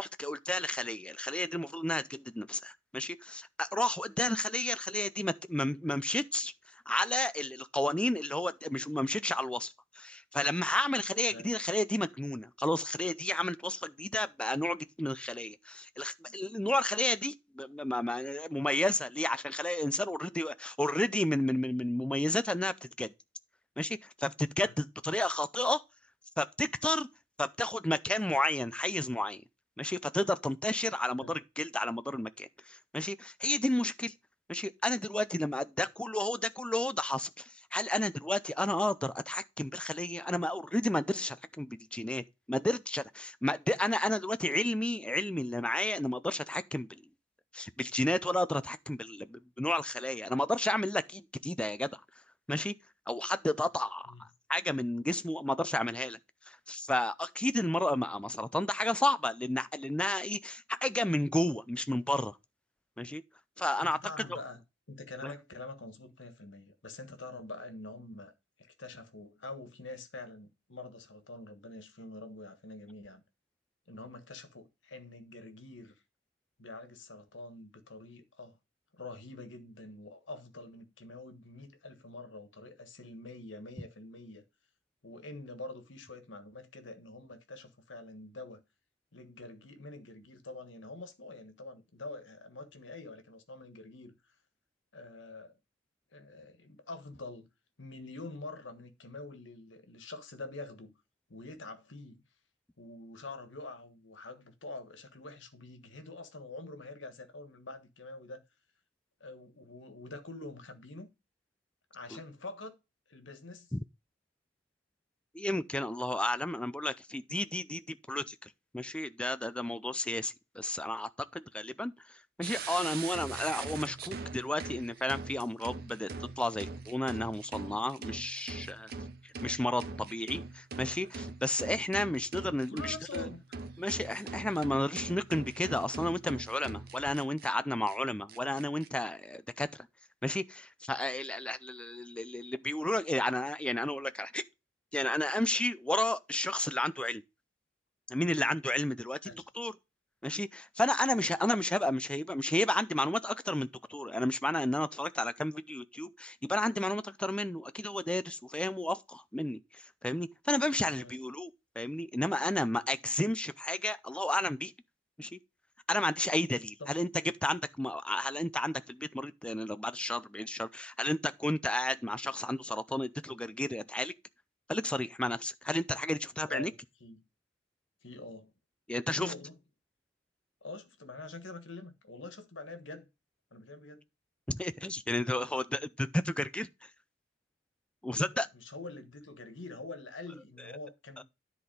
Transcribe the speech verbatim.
رحت قلتها لخليه، الخليه دي المفروض انها تجدد نفسها، ماشي، راح واداها الخليه، الخليه دي ما مشيتش على القوانين اللي هو مش ما مشيتش على الوصفه. فلما هعمل خليه جديده، الخليه دي مجنونه خلاص، الخليه دي عملت وصفه جديده بقى نوع جديد من الخليه. النوع الخليه دي مميزه ليه؟ عشان خلايا الانسان اوريدي اوريدي من من من مميزاتها انها بتتجدد، ماشي، فبتتجدد بطريقه خاطئه فبتكتر، فبتاخد مكان معين، حيز معين، ماشي، فتقدر تنتشر على مدار الجلد، على مدار المكان، ماشي. هي دي المشكله، ماشي. انا دلوقتي لما ده كله اهو ده كله اهو ده حصل، هل انا دلوقتي انا اقدر اتحكم بالخليه؟ انا ما اوريدي ما قدرتش اتحكم بالجينات، ما قدرتش ما د... انا انا دلوقتي علمي علمي اللي معايا انا ما اقدرش اتحكم بال... بالجينات، ولا اقدر اتحكم بال... بنوع الخلايا. انا ما اقدرش اعمل لك ايد جديده يا جدع، ماشي، او حد يتقطع حاجه من جسمه ما اقدرش اعملها لك. فاكيد المراه مع سرطان ده حاجه صعبه، لان لانها ايه، حاجه من جوه مش من بره، ماشي. فانا اعتقد بقى انت كلامك كلامك مظبوط مية في المية، بس انت تعرف بقى ان هم اكتشفوا، او في ناس فعلا مرضى سرطان ربنا يشفيهم يا رب ويعافينا جميعا، ان هم اكتشفوا ان الجرجير بيعالج السرطان بطريقه رهيبه جدا، وافضل من الكيماوي بمئة الف مره، وطريقه سلميه مية في المية. وان برضو في شويه معلومات كده ان هم اكتشفوا فعلا دواء للجرجير من الجرجير، طبعا يعني هو مصنوع، يعني طبعا دواء مواد كيميائيه ولكن مصنوع من الجرجير، افضل مليون مره من الكيماوي اللي الشخص ده بياخده ويتعب فيه وشعره بيقع وحاجته بتقع ويبقى شكله وحش وبيجهده اصلا وعمره ما هيرجع زي الاول من بعد الكيماوي ده، وده كله مخبينه عشان فقط البيزنس. يمكن الله اعلم، انا بقول لك في دي دي دي دي بوليتيكال، ماشي، ده ده ده موضوع سياسي، بس انا اعتقد غالبا، ماشي، اه انا مو انا هو مشكوك دلوقتي ان فعلا في امراض بدات تطلع زي كورونا انها مصنعه، مش مش مرض طبيعي، ماشي، بس احنا مش نقدر مش ماشي، احنا احنا ما نقدرش نقن بكده اصلا. انا وانت مش علماء، ولا انا وانت قعدنا مع علماء، ولا انا وانت دكاتره، ماشي. فاللي بيقولوا لك يعني يعني انا اقول لك على يعني انا امشي ورا الشخص اللي عنده علم. مين اللي عنده علم دلوقتي؟ الدكتور، ماشي. فانا انا مش انا مش هبقى مش هيبقى مش هيبقى عندي معلومات اكتر من الدكتور. انا مش معنى ان انا اتفرجت على كام فيديو يوتيوب يبقى انا عندي معلومات اكتر منه، اكيد هو دارس وفاهم وافقه مني، فاهمني. فانا بمشي على اللي بيقولوه، فاهمني، انما انا ما اجزمش بحاجه الله اعلم بيها، ماشي. انا ما عنديش اي دليل. هل انت جبت عندك م... هل انت عندك في البيت مريض يعني بعد الشهر بعد الشهر، هل انت كنت قاعد مع شخص عنده سرطان اديت له جرجير يتعالج؟ خليك صريح مع نفسك، هل انت الحاجه دي شفتها بعينيك؟ في اه يعني انت شفت؟ اه شفت بعيني، عشان كده بكلمك، والله شفت بعيني بجد، انا بكلمك بجد. يعني انت هو اديته جرجير وصدق؟ مش هو اللي اديته جرجير، هو اللي قال لي ان هو كان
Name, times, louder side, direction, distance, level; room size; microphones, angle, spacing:
voice 1, 0.0-6.5 6.9-23.1 23.8-25.8 26.4-27.1 27.4-29.4 29.8-34.1 34.5-46.9 47.5-52.0 52.5-52.8 53.1-56.2 56.5-62.3 63.0-63.2 63.6-64.0 65.2-65.3 112.1-112.2 113.7-113.8 115.3-121.9 122.4-128.9 129.2-133.3 133.8-139.9 140.2-144.4 144.9-147.2 148.1-149.7 150.2-161.5 161.8-164.7 165.2-165.4 165.9-167.1 167.4-174.1 174.7-176.7 178.9-179.3 184.5-186.7 188.0-188.5, left 1 dB, 5° left, 0.4 m, -32 dB
voice 2, 63.8-64.6 64.9-68.3 68.6-73.2 73.9-75.9 76.6-78.6 78.9-84.4 85.0-88.6 89.1-94.2 94.9-95.5 96.1-97.5 97.8-100.9 101.3-102.2 102.8-108.4 109.2-111.1 111.9-112.7 113.1-113.7 132.5-133.4 149.2-149.3 151.1-151.3 160.9-161.1 166.8-166.9 176.2-176.7 177.0-177.2 178.0-178.5 179.1-179.6 180.6-183.1 183.5-184.0 188.5-191.2, left 2 dB, 80° left, 1.5 m, -45 dB
sound 1, 122.4-137.5 137.9-138.0 138.3-138.9, right 4 dB, 55° right, 0.9 m, -42 dB
10.0 x 4.1 x 5.3 m
head